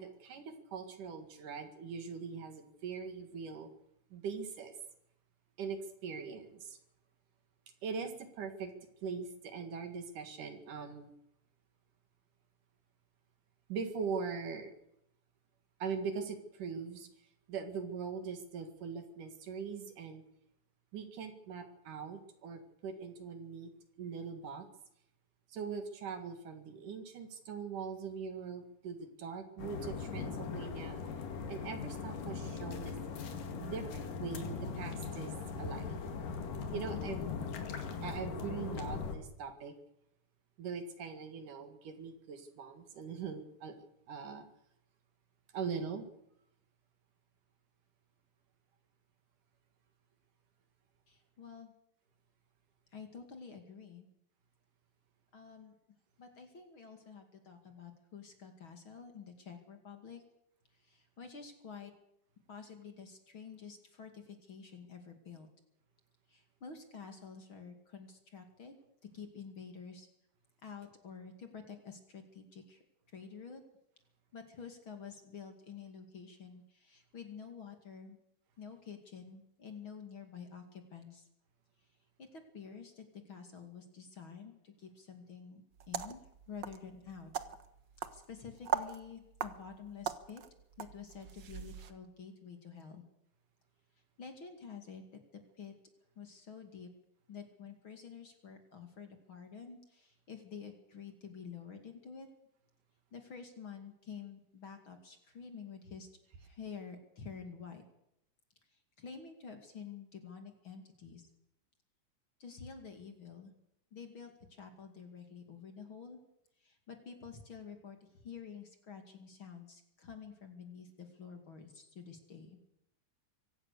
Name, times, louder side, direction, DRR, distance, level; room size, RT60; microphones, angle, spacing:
voice 1, 0.0-3.7 4.1-4.8 5.6-6.8 7.8-8.7 9.0-11.1 13.7-14.7 15.8-17.1 17.5-20.2 20.9-23.7 24.0-24.7 25.5-31.0 31.5-33.0 33.6-36.0 36.7-37.3 38.0-39.7 40.6-43.8 44.1-44.5 45.5-46.1, right 5 dB, 70° right, 8 dB, 3.4 m, -41 dB
sound 1, 29.6-39.2, left 5 dB, 75° left, 3.8 m, -40 dB
voice 2, 51.1-51.7 52.9-54.1 55.3-55.7 56.2-60.2 60.8-61.9 62.5-65.5 66.3-68.8 69.1-70.1 70.6-72.8 73.1-73.6 74.3-78.2 78.6-81.3 82.2-86.2 86.5-87.3 88.1-90.4 90.8-93.0 94.2-95.0 95.5-95.7 96.2-96.9 97.3-102.3 103.1-106.1 106.4-107.8 109.0-111.3 112.4-113.5 113.9-116.2 116.6-122.5, left 6 dB, 40° left, 5 dB, 2.8 m, -49 dB
sound 2, 85.7-91.9, right 7 dB, 85° right, 0.9 m, -41 dB
24.5 x 16.5 x 6.7 m, 0.79 s
omnidirectional pair, 3.9 m